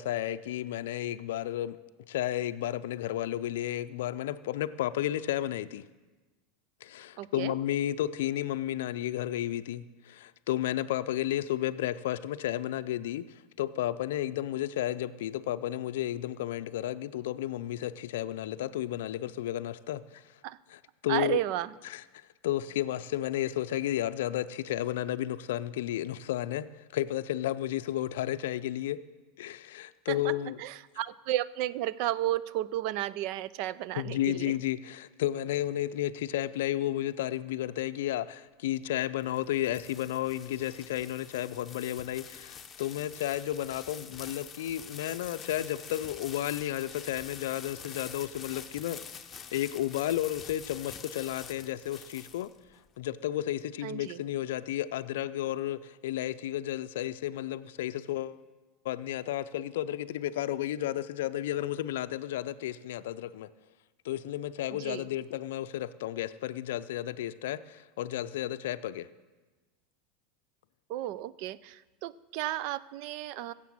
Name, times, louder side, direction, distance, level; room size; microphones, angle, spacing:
voice 1, 0.0-1.8 2.1-5.8 6.8-20.3 20.7-21.4 21.8-29.0 29.4-30.6 34.0-49.0 49.5-52.5 53.0-58.4 58.8-63.5 64.0-69.1, left 13 dB, 80° left, 0.4 m, -32 dB
voice 2, 7.2-7.6 20.4-20.6 21.1-21.7 30.1-30.2 30.6-34.5 53.8-54.2 64.7-65.1 70.9-73.5, right 14 dB, 60° right, 0.4 m, -33 dB
smashing plastic bag, 39.0-52.8, left 6 dB, 25° left, 0.9 m, -46 dB
16.0 x 7.4 x 7.3 m
supercardioid pair, 115°, 0 cm